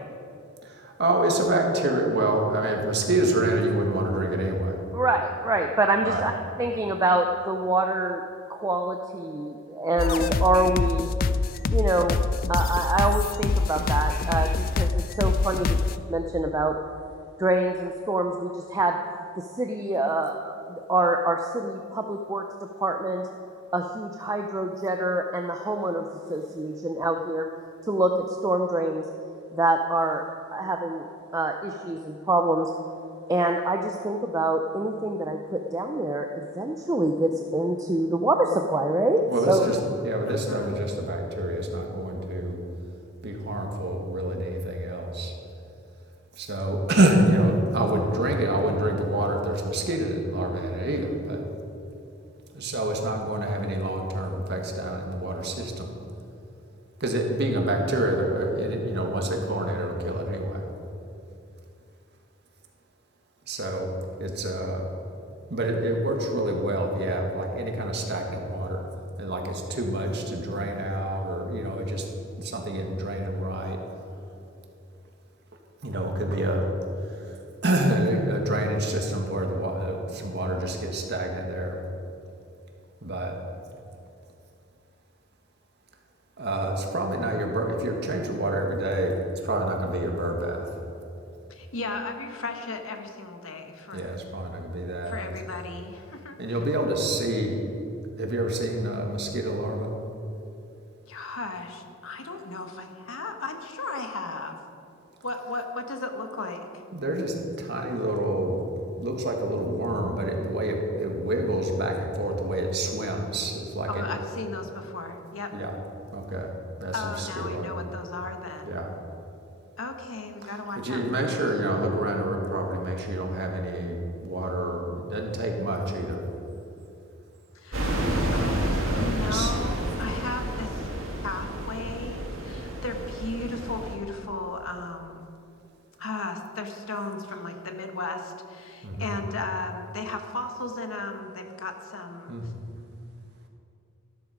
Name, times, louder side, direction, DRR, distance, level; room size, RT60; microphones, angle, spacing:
voice 1, 0.6-4.8 6.0-6.3 39.3-39.8 40.0-42.6 43.2-45.3 46.4-51.4 52.5-56.0 57.0-60.6 63.5-63.9 64.2-64.9 65.5-68.8 69.2-72.1 72.4-73.8 75.8-76.7 77.2-77.3 77.6-81.8 83.0-83.3 86.4-89.1 89.4-90.6 93.9-95.3 96.4-97.6 98.2-99.9 106.9-108.6 109.0-114.1 115.5-115.7 116.1-116.5 116.8-117.7 118.7-118.9 120.4-120.5 120.8-126.2 128.2-129.5 138.8-139.1 142.3-142.5, right 1 dB, 55° right, 2 dB, 1.8 m, -27 dB
voice 2, 4.9-6.3 6.6-8.2 8.5-11.2 11.7-12.2 12.5-16.7 17.4-19.0 19.4-20.5 20.9-22.4 22.8-23.3 23.7-27.4 27.9-29.0 29.5-30.2 30.5-31.1 31.3-32.7 33.3-39.8, right 1 dB, 15° right, 4 dB, 0.5 m, -25 dB
sound 1, 10.0-16.0, left 3 dB, 45° left, 0.4 m, -25 dB
voice 3, 39.6-39.9 40.3-40.8 91.5-94.2 95.1-96.4 101.1-104.6 105.2-106.8 113.9-115.5 116.9-118.8 119.8-121.5 127.5-135.2 136.0-142.5, left 3 dB, 80° left, 6 dB, 1.3 m, -35 dB
sound 2, 127.7-134.0, equal, 75° right, 2.1 m, -29 dB
13.5 x 12.0 x 5.1 m, 2.6 s
head